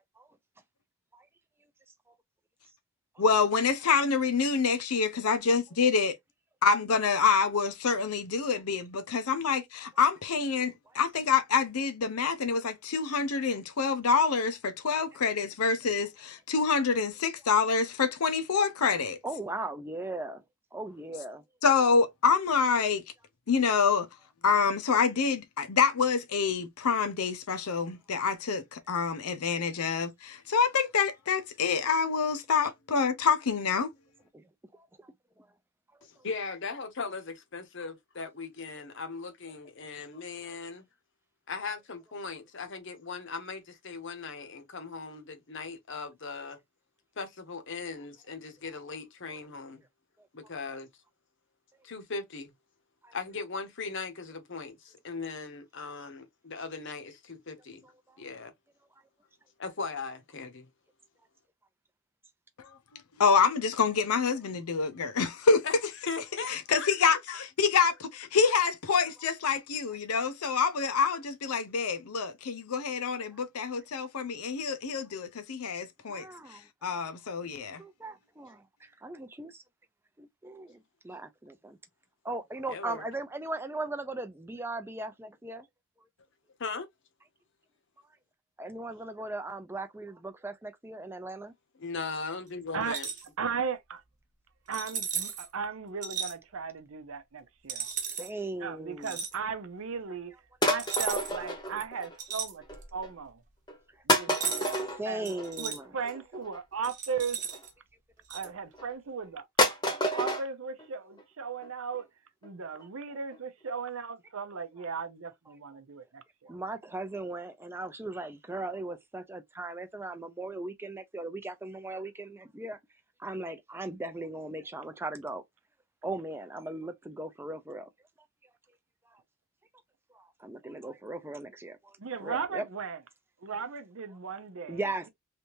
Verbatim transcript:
Well, when it's time to renew next year, because I just did it, I'm gonna, I will certainly do it, because I'm like, I'm paying, I think I, I did the math and it was like two hundred twelve dollars for twelve credits versus two hundred six dollars for twenty-four credits. Oh, wow. Yeah. Oh, yeah. So I'm like, you know, um, so I did, that was a Prime Day special that I took um, advantage of. So I think that that's it. I will stop uh, talking now. Yeah, that hotel is expensive that weekend. I'm looking and man, I have some points. I can get one, I might just stay one night and come home the night of the festival ends and just get a late train home because two fifty. I can get one free night because of the points, and then um, the other night is two fifty. Yeah. F Y I, Candy. Oh, I'm just gonna get my husband to do it, girl. Cause he got, he got, he has points just like you, you know. So I would, I would just be like, babe, look, can you go ahead on and book that hotel for me? And he'll, he'll do it because he has points. Um. So yeah. I'll get you. My accident then. Oh, you know, um, is there anyone, anyone gonna go to B R B F next year? Huh? Anyone's gonna go to um Black Readers Book Fest next year in Atlanta? No, I don't think so. I, I, I'm, I'm really gonna try to do that next year. Um, because I really, I felt like I had so much FOMO. Same. With friends who were authors, I had friends who were the authors were show, showing out, the readers were showing out, so I'm like, yeah, I definitely want to do it next year. My cousin went, and I, she was like, girl, it was such a time. It's around Memorial Weekend next year, or the week after Memorial Weekend next year. I'm like, I'm definitely going to make sure I'm going to try to go. Oh, man, I'm going to look to go for real, for real. I'm looking to go for real, for real next year. Yeah, Robert yep. went. Robert did one day. Yes.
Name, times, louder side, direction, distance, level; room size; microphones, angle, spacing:
voice 1, 3.2-6.1 6.6-19.2 21.6-23.0 23.5-24.1 24.4-33.9 62.6-62.8 63.2-65.7 66.5-76.2 76.5-77.8, left 5 dB, 85° left, 0.6 m, -26 dB
voice 2, 19.2-20.4 20.7-21.4 34.3-35.5 49.3-49.4 50.2-50.3 53.0-53.1 58.1-58.2 76.1-76.6 77.8-79.6 80.2-81.8 82.2-85.7 88.6-91.5 97.8-99.2 104.3-104.4 104.9-105.9 116.5-122.8 123.2-125.4 126.0-127.9 129.1-129.2 130.1-132.6 134.7-135.1, right 2 dB, 10° right, 0.4 m, -38 dB
voice 3, 36.0-40.9 41.5-46.6 47.2-49.8 50.3-50.9 51.8-52.5 53.1-57.9 58.2-58.5 59.6-60.7 65.6-65.8 66.1-67.4 82.7-83.0 86.6-86.9 91.8-93.1, left 4 dB, 55° left, 0.8 m, -39 dB
sound 1, 92.8-93.3 94.7-95.5 96.0-96.3 97.7-98.3 99.0-99.4 100.8-101.4 101.8-103.0 104.3-104.8 105.2-105.8 106.8-107.7 108.3-108.5, right 7 dB, 35° right, 1.0 m, -35 dB
voice 4, 93.4-94.0 94.7-97.9 98.6-100.3 100.6-102.6 102.9-103.4 104.0-104.8 105.1-107.4 108.3-112.1 112.4-116.5 132.0-133.0 133.4-134.8, right 5 dB, 70° right, 0.6 m, -36 dB
sound 2, 100.6-102.3 102.6-103.1 103.7-103.8 104.1-107.7 108.3-108.9 109.2-109.3 109.6-110.4 110.8-110.9 111.1-111.2 111.6-111.7 111.9-112.0 112.4-112.5 112.8-112.9 113.3-113.4 113.7-113.8, left 1 dB, 20° left, 0.9 m, -30 dB
3.4 x 2.7 x 3.0 m
head